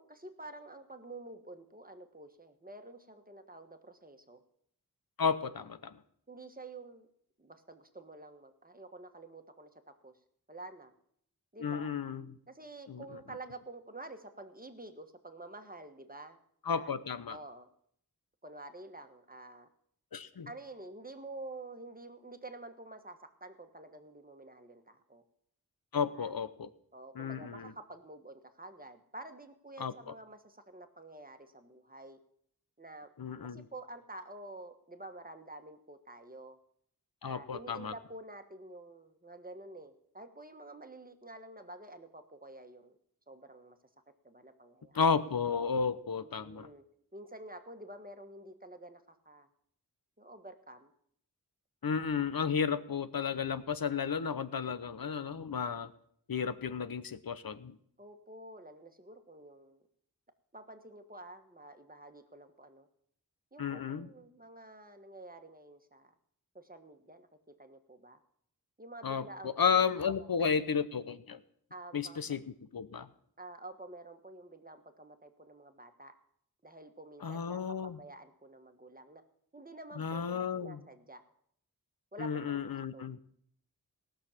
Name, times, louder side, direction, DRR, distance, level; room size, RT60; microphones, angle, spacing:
voice 1, 0.0-4.4 5.2-5.3 6.3-7.1 7.4-10.2 10.5-10.9 11.5-11.9 12.5-16.4 16.7-16.9 17.3-17.7 18.4-19.7 20.4-25.2 25.9-26.3 26.9-32.2 32.8-33.1 33.4-36.6 37.2-43.0 43.3-43.8 44.2-45.0 46.2-46.9 47.1-49.5 50.2-50.9 58.0-59.8 60.5-62.9 63.5-66.1 66.5-68.2 68.8-69.7 70.1-70.7 71.7-72.2 73.4-76.1 76.6-79.2 79.5-81.2 82.1-83.1, right 2 dB, 25° right, 7 dB, 1.4 m, -49 dB
voice 2, 5.2-5.9 11.6-12.2 12.9-13.0 16.7-17.4 20.1-20.5 25.9-26.7 27.2-27.7 29.8-29.9 33.2-33.6 37.2-37.9 44.9-46.7 51.8-55.9 56.3-57.8 63.6-64.1 69.0-69.2 69.6-71.4 71.9-72.4 72.7-73.1 77.2-78.0 80.0-80.8 82.2-83.2, left 6 dB, 65° left, 13 dB, 0.8 m, -32 dB
17.5 x 6.4 x 7.2 m, 0.68 s
wide cardioid pair, 50°, 38 cm